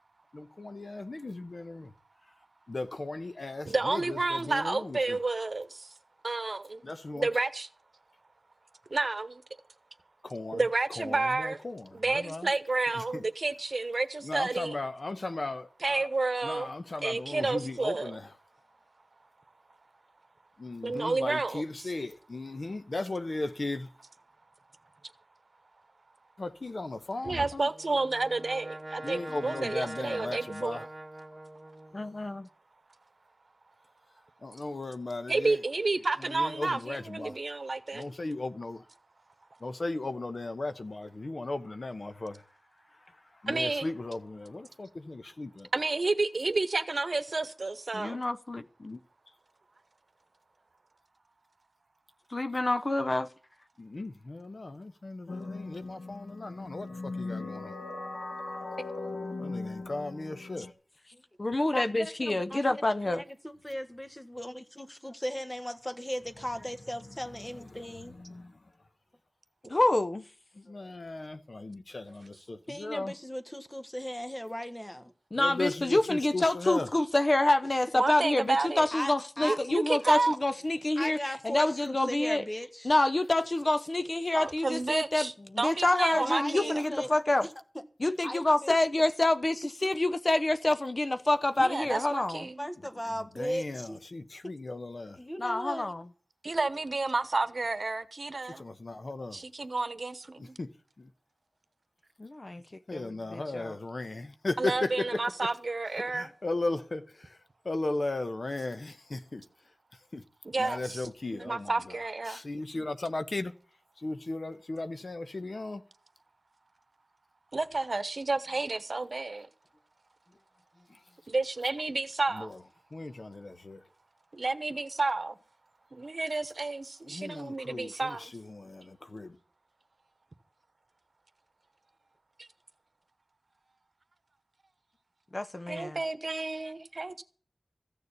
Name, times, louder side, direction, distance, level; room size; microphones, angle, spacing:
voice 1, 0.3-1.9 2.7-5.2 6.8-7.3 10.2-10.6 11.0-12.5 12.9-13.2 14.2-16.1 16.4-18.3 20.6-23.9 26.4-27.7 29.0-30.9 34.4-35.6 36.2-37.4 37.9-38.8 39.6-42.4 43.4-45.7 53.8-57.7 59.4-60.7 67.4-67.5 68.0-68.6 70.5-73.1 75.3-76.9 93.2-95.2 98.4-99.4 100.4-100.7 101.0-101.1 102.9-105.2 106.0-107.4 107.6-109.4 110.1-110.2 110.6-112.0 112.3-113.5 114.0-115.8 120.9-121.0 122.3-122.6 122.9-123.8 127.0-129.2, left 2 dB, 65° left, 1.1 m, -37 dB
voice 2, 3.6-5.9 6.2-6.8 7.1-7.7 8.9-9.4 10.5-11.6 11.9-14.8 15.8-16.7 17.0-18.1 20.8-21.6 27.2-30.9 35.3-38.0 43.5-43.9 45.7-48.2 69.6-69.8 77.9-78.9 79.4-80.4 84.4-85.3 85.6-86.8 91.6-92.6 96.4-98.6 99.3-100.6 104.6-106.3 110.4-111.1 111.3-112.4 117.5-119.5 121.3-122.5 124.3-125.4 125.9-128.3 132.4-132.5 135.7-137.2, right 3 dB, 70° right, 1.1 m, -30 dB
Brass instrument, 27.5-32.3, right 2 dB, 35° right, 1.6 m, -44 dB
voice 3, 31.9-32.5 47.9-49.0 52.3-53.3 61.4-63.2 69.6-70.3 75.3-81.2 81.4-82.4 82.8-87.5 88.0-92.5 95.4-96.1 102.2-102.6 102.9-103.8 135.3-136.0, left 2 dB, 50° left, 0.8 m, -27 dB
sound 1, 55.3-60.7, left 3 dB, 85° left, 2.0 m, -39 dB
voice 4, 61.7-68.2 70.7-70.9 72.1-72.2 72.5-75.1 78.9-79.6 80.0-80.2 81.0-82.9 86.2-87.1 87.4-87.5 88.2-88.7 92.6-94.0 95.1-95.9, equal, 20° left, 1.6 m, -37 dB
15.0 x 6.9 x 8.6 m
wide cardioid pair, 45°, 0 cm